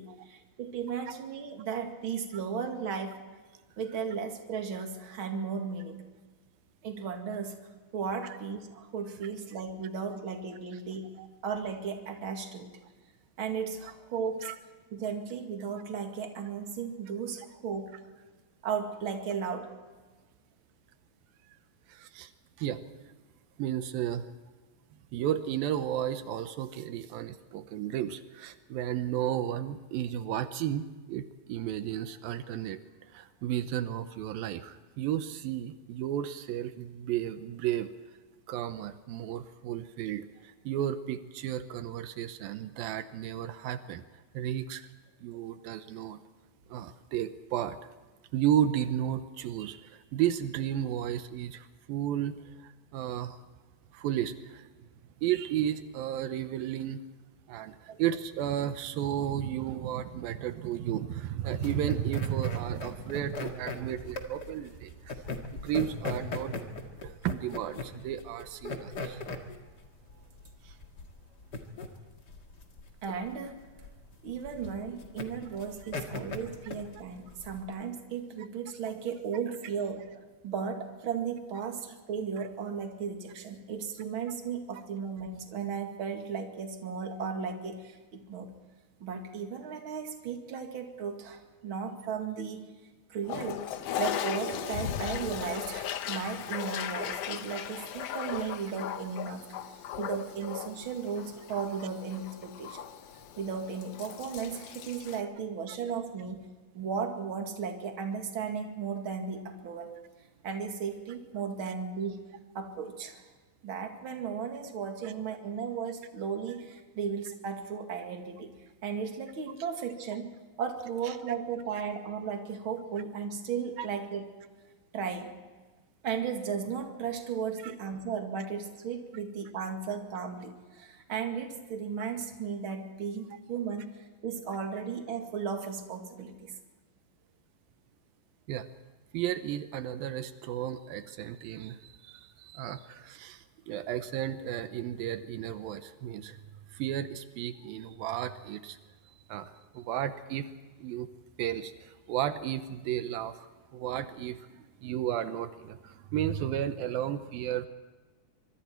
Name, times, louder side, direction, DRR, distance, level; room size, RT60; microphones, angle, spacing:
voice 1, 0.0-3.2 3.8-6.0 6.8-7.6 7.9-11.1 11.4-12.7 13.4-14.5 14.9-18.0 18.6-19.7 57.9-58.0 73.0-73.6 74.2-80.0 80.4-88.5 89.0-92.7 93.1-93.7 94.0-99.4 99.7-102.8 103.4-106.5 106.7-109.9 110.4-112.2 112.5-113.3 113.6-118.5 118.8-124.3 124.9-125.3 126.0-136.5, right 6 dB, 40° right, 4 dB, 2.6 m, -35 dB
voice 2, 21.9-22.3 22.6-23.1 23.6-24.3 25.1-32.8 33.1-37.9 38.5-44.0 44.3-44.9 45.2-46.2 46.7-47.9 48.3-53.4 53.9-54.7 55.2-57.0 57.5-65.1 65.5-66.6 67.0-69.2 70.6-70.8 82.4-82.5 123.8-123.9 127.6-127.7 138.5-138.7 139.1-148.8 149.3-150.5 150.8-151.1 151.4-157.7, right 11 dB, 85° right, 11 dB, 2.7 m, -33 dB
sound 1, 61.5-77.7, left 2 dB, 40° left, 1.8 m, -39 dB
Toilet flush, 93.2-105.2, left 10 dB, 75° left, 1.5 m, -37 dB
25.0 x 23.5 x 4.5 m, 1.3 s
omnidirectional pair, 4.0 m